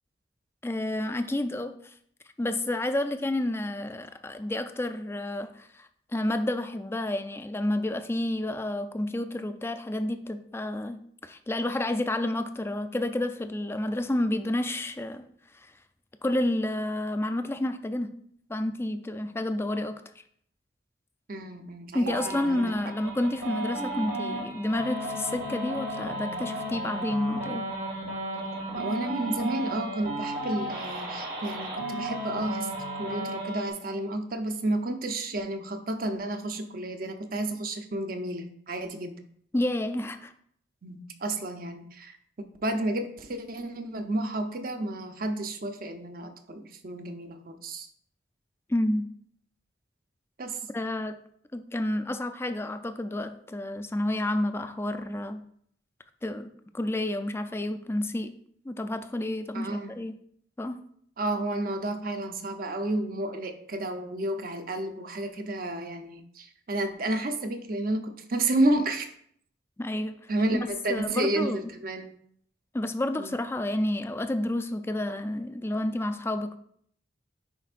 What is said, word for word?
آه، اكيد اه. بس عايزه اقول لك يعني ان آه، دي اكتر آه، آه، ماده بحبها، يعني لما بيبقى فيه بقى كمبيوتر وبتاع الحاجات دي بتبقى، لا الواحد عايز يتعلم اكتر. كده كده في المدرسه ما بيدوناش آه، كل المعلومات اللي احنا محتاجينها، فانتي بتبقي محتاجه تدوري اكتر. امم انتي ايوه اصلا فعلا عندك آه، لما كنتي في المدرسه كنتي دماغك في السكه دي، ولا ده اكتشفتيه بعدين ولا ايه؟ وانا من زمان اه كنت بحب ال يعني كنت بحب اه حصة الكمبيوتر وكده، وعايزة اتعلم اكتر، بس ما كنتش يعني مخططة ان انا اخش الكلية دي. انا كنت عايزة اخش فنون جميلة عادي جدا ياه. اصلا يعني. بعد ما جبت يعني مجموعة وكده ما حدش وافق ان انا ادخل فنون جميلة خالص. أمم. بس ده كان أصعب حاجة أعتقد وقت ثانوية عامة، بقى حوار كلية ومش عارفة ايه وتنسيق، وطب هدخل ايه، طب مش عارفة اه ايه. ف اه هو الموضوع فعلا صعب قوي ومقلق كده ويوجع القلب وحاجة كده يعني. انا انا حاسة بيك لان انا كنت في نفس الموقف. أيوة. كمان لما بس التنسيق برضو ينزل كمان. بس برضو بصراحة يعني أوقات الدروس وكده، اللي هو انتي مع أصحابك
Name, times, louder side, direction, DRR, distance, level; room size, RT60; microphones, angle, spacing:
voice 1, 0.6-1.7 2.4-15.2 15.6-15.7 16.2-18.1 18.5-20.0 21.9-27.7 39.5-40.3 48.7-49.1 50.7-51.2 51.5-55.4 56.2-56.5 56.7-58.3 58.6-60.1 60.6-60.8 69.8-70.2 70.9-71.6 72.7-76.6, left 1 dB, 15° left, 9 dB, 0.4 m, -30 dB
voice 2, 21.3-22.7 28.7-39.2 40.8-42.1 42.6-47.9 50.4-50.6 59.5-59.9 61.2-69.1 70.3-72.1 73.2-73.3, right 1 dB, 55° right, 6 dB, 0.7 m, -31 dB
sound 1, 22.1-33.7, right 1 dB, 85° right, 2.1 m, -34 dB
9.9 x 4.3 x 2.5 m, 0.65 s
head